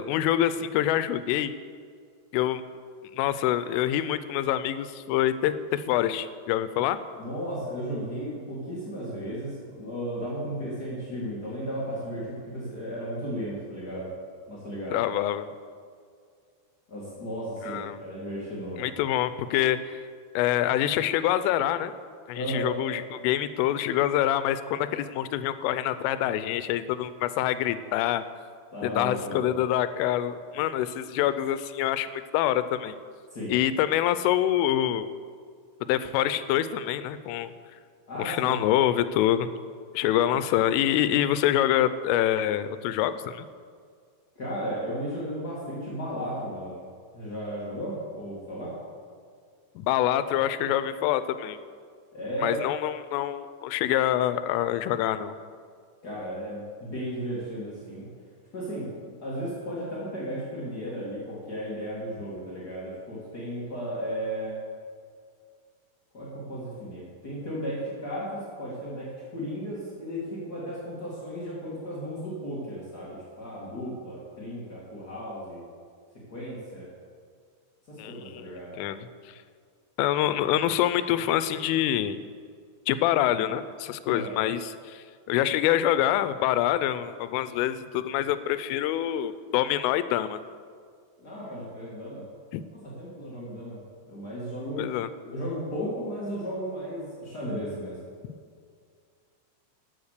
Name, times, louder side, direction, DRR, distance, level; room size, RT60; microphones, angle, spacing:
voice 1, 0.0-1.5 2.3-2.6 3.1-7.0 14.9-15.5 17.6-18.0 18.8-20.0 20.4-21.9 22.3-28.2 29.0-32.9 33.5-35.1 35.8-37.5 38.2-39.5 39.9-43.5 49.8-51.6 52.4-55.3 78.0-79.1 80.0-82.2 82.9-90.4 92.5-92.6 94.8-95.1, left 12 dB, 90° left, 13 dB, 3.1 m, -26 dB
voice 2, 7.2-14.1 14.5-15.0 16.9-18.8 22.3-22.7 28.7-29.5 33.3-33.5 38.1-38.6 40.3-40.4 44.3-46.8 47.1-48.7 52.1-52.6 56.0-58.1 58.5-58.9 59.2-64.6 66.1-75.6 76.3-76.9 77.9-78.7 84.0-84.3 91.2-92.2 92.7-93.8 94.1-94.9 95.2-98.0, equal, 50° left, -7 dB, 1.1 m, -35 dB
13.0 x 8.5 x 6.6 m, 2.1 s
omnidirectional pair, 5.7 m